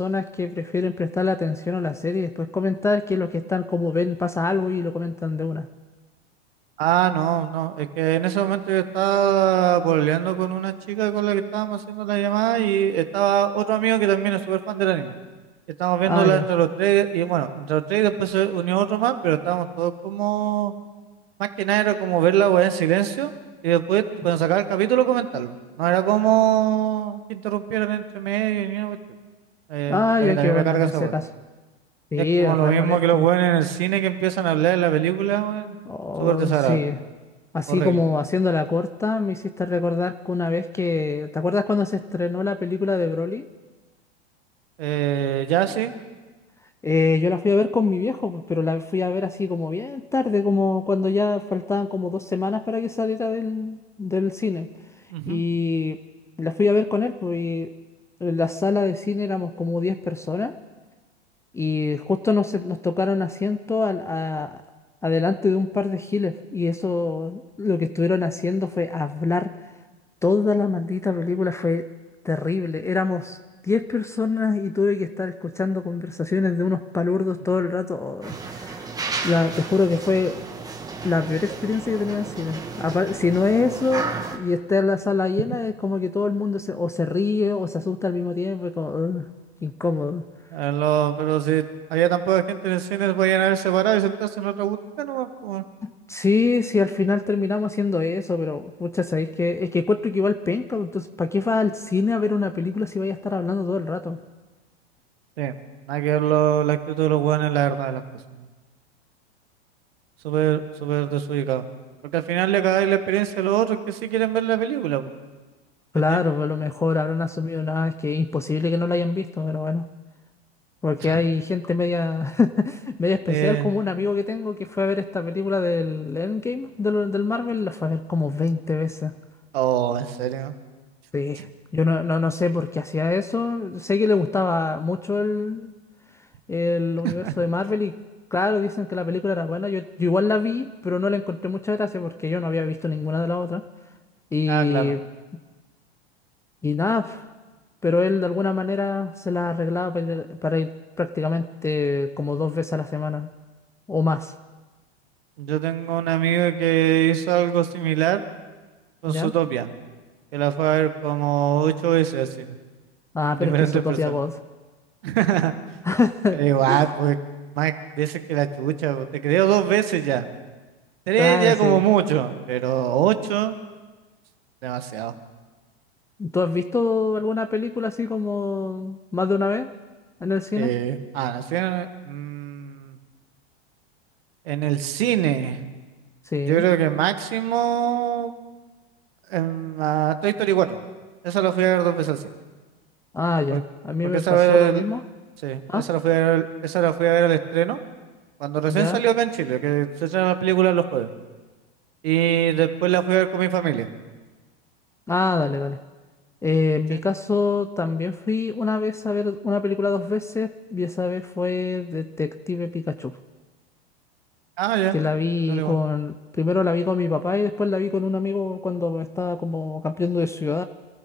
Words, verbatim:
personas que prefieren prestarle atención a la serie y después comentar que los que están como ven pasa algo y lo comentan de una. Ah, no, no, es que en ese momento yo estaba pololeando con una chica con la que estábamos haciendo la llamada y estaba otro amigo que también es súper fan del anime. Estábamos Ah, viéndola entre ya. los tres y bueno, entre los tres después se unió otro más, pero estábamos todos como, más que nada era como ver la weá en silencio y después cuando sacaba el capítulo comentarlo. No era como que interrumpieran entre medio ni una cuestión. Eh, Ah, a mí ya, qué también me bueno carga en esa ese weá. caso. Es Sí, como lo es mismo que los molesto. weones en el cine que empiezan a hablar en la película, weón. Súper Oh, desagradable. sí. Así Horrible. como haciendo la corta, me hiciste recordar que una vez que... ¿Te acuerdas cuando se estrenó la película de Broly? Eh, ya sí. Eh, yo la fui a ver con mi viejo, pues, pero la fui a ver así como bien tarde, como cuando ya faltaban como dos semanas para que saliera del, del cine. Ujú. Y la fui a ver con él, pues, y en la sala de cine éramos como diez personas y justo nos, nos tocaron asientos al- a- adelante de un par de giles. Y eso, lo que estuvieron haciendo fue hablar toda la maldita película, fue terrible. Éramos diez personas y tuve que estar escuchando conversaciones de unos palurdos todo el rato. Oh, la- te juro que fue la peor experiencia que he tenido en cine. Apar- si no es eso y está en la sala llena, es como que todo el mundo se, o se ríe o se asusta al mismo tiempo, es como ugh, incómodo. Eh, lo- pero si había tan poca gente en el cine, podían haber separado y sentarse en otra butaca, no, weón. Sí, sí, al final terminamos haciendo eso, pero pucha, sabéis que es que encuentro que igual penca, entonces, ¿para qué vas al cine a ver una película si vais a estar hablando todo el rato? Sí, hay que ver lo- la actitud de los weones, la verdad de las cosas. Súper, súper desubicado. Porque al final le cagáis la experiencia a los otros que sí quieren ver la película, po. ¿Cachai? Claro, a lo mejor habrán asumido nada, es que es imposible que no la hayan visto, pero bueno. Porque hay gente media, media especial, como un Eh, amigo que tengo que fue a ver esta película del Endgame del, del Marvel, la fue a ver como veinte veces. oh, ¿en serio? Sí, yo no, no, no sé por qué hacía eso. Sé que le gustaba mucho el, el universo de Marvel y claro, dicen que la película era buena. Yo, yo igual la vi, pero no la encontré mucha gracia porque yo no había visto ninguna de las otras. Ah, claro. Y, y nada, pero él de alguna manera se la arreglaba para ir, para ir prácticamente como dos veces a la semana o más. Yo tengo un amigo que hizo algo similar con ¿Ya? Zootopia, que la fue a ver como ocho veces así, Ah, pero es que diferentes Zootopia personas. God. Pero igual, pues, más veces que la chucha, pues, te creo dos veces ya. Tres Ah, ya como sí. mucho, pero ocho, demasiado. ¿Tú has visto alguna película así como más de una vez en el cine? Eh, ah, nació en, mm, en el cine. Yo Sí. creo que máximo en la Toy Story cuatro. Esa la fui a ver dos veces al cine. Ah, ya. Por- A mí Porque me esa, pasó lo vez- mismo. sí, esa ¿Ah? la fui a ver, esa la fui a ver al estreno, cuando recién ¿Ya? salió acá en Chile, que se estrena la película los jueves. Y después la fui a ver con mi familia. Ah, dale, dale. Eh, en mi Sí. caso también fui una vez a ver una película dos veces y esa vez fue Detective Pikachu. Ah, Que ya. la vi Dale, bueno. con, primero la vi con mi papá y después la vi con un amigo cuando estaba como campeando de ciudad.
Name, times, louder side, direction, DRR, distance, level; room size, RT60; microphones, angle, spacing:
voice 1, 0.0-5.7 16.1-16.5 29.9-31.2 32.1-33.3 35.9-37.0 37.5-43.5 46.8-54.7 55.3-56.0 56.4-57.7 58.2-60.5 61.5-64.6 65.0-69.5 70.2-71.8 72.2-73.4 73.6-78.9 79.2-80.4 81.0-89.3 89.6-90.2 95.8-104.2 115.9-119.9 120.8-129.1 131.1-131.5 131.7-135.8 136.5-137.9 138.3-143.6 144.3-145.0 146.6-147.2 147.8-150.7 151.0-153.3 153.9-154.3 159.1-159.3 163.1-164.4 165.8-166.4 166.7-166.9 171.2-171.8 176.2-179.7 180.2-180.7 186.3-186.7 193.1-195.0 195.7-195.9 198.7-199.0 205.1-205.8 206.4-213.1 214.9-220.6, left 4 dB, 10° left, 11 dB, 0.4 m, -24 dB
voice 2, 6.8-15.1 15.8-20.7 21.4-23.3 23.6-29.0 29.7-31.1 32.4-35.8 36.2-36.8 37.7-38.0 44.8-45.9 55.1-55.4 90.5-91.6 91.9-95.6 105.4-105.5 105.9-108.0 110.2-111.6 112.1-115.1 116.1-116.2 121.0-121.2 123.3-123.7 129.5-130.5 137.0-137.3 144.5-144.9 155.4-158.2 159.0-159.7 160.3-162.6 163.3-164.2 165.0-165.5 166.3-167.2 167.6-170.3 171.1-173.6 174.6-175.1 180.6-183.0 184.5-185.6 186.5-188.3 189.3-190.8 191.2-192.2 193.5-193.6 194.0-194.8 195.4-197.8 198.4-201.1 202.0-203.9 214.6-215.0 215.5-215.8, right 11 dB, 65° right, 10 dB, 1.4 m, -22 dB
sound 1, 78.2-84.4, right 4 dB, 10° right, 1.5 m, -33 dB
26.0 x 14.0 x 3.7 m, 1.2 s
hypercardioid pair, 100°, 32 cm